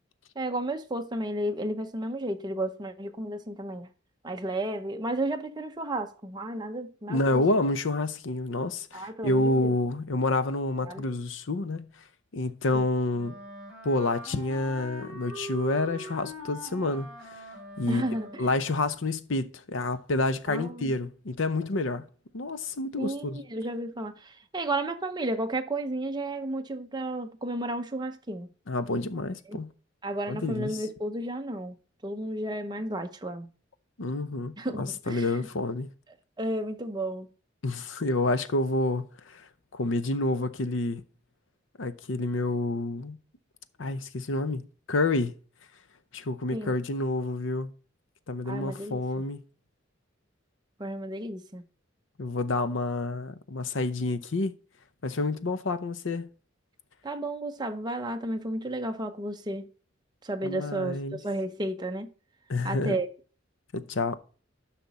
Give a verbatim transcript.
É igual meu esposo também, ele, ele pensa do mesmo jeito, ele gosta mais de comida assim também. Mais leve, mas eu já prefiro churrasco. Ai, nada, nada Não, eu disso. amo um churrasquinho. Nossa, Ai, pelo amor de Deus. eu, eu morava no Mato Vale. Grosso do Sul, né? Sim. Então, pô, lá tinha. Meu tio era churrasco toda semana. E lá é churrasco no espeto. É a pedaço de carne Ah, inteiro. Então é muito melhor. Nossa, muito sim, gostoso. eu já ouvi falar. É igual na minha família, qualquer coisinha já é motivo pra comemorar um churrasquinho. Ah, bom demais, pô. Agora Uma na família do meu delícia. esposo já não. Todo mundo já é mais light lá. Uhum. Nossa, tá me dando fome. É muito bom. Eu acho que eu vou comer de novo aquele, aquele meu. Ai, esqueci o nome. Curry. Acho que eu vou comer curry Sim. de novo, viu? Que tá me dando Ai, uma uma delícia. fome. Foi uma delícia. Eu vou dar uma, uma saidinha aqui, mas foi muito bom falar com você. Tá bom, Gustavo, vai lá também. Foi muito legal falar com você. Saber Até da sua, da sua mais. receita, né? Até. Tchau.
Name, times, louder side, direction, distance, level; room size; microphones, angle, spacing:
voice 1, 0.4-3.9 4.2-7.4 8.9-9.7 10.8-11.0 12.7-12.8 17.9-18.4 20.5-20.9 23.0-28.5 29.5-29.6 30.0-31.7 32.0-33.5 34.6-35.5 36.4-37.3 46.5-46.8 48.4-49.0 50.8-51.6 57.0-59.7 60.2-62.1 62.6-63.1, right 1 dB, 20° right, 0.8 m, -33 dB
voice 2, 7.1-11.9 12.3-13.4 13.8-17.4 17.8-18.0 18.4-22.0 22.3-23.4 28.7-29.7 30.3-30.8 34.0-35.9 37.6-39.5 39.7-41.0 41.8-43.2 43.8-44.6 44.9-45.3 46.1-47.7 48.3-49.4 52.2-54.5 55.0-56.3 60.4-61.2 62.5-63.0 63.7-64.2, left 2 dB, 70° left, 0.7 m, -28 dB
Wind instrument woodwind instrument, 13.1-18.7, equal, 5° right, 5.6 m, -42 dB
10.5 x 5.9 x 4.1 m
head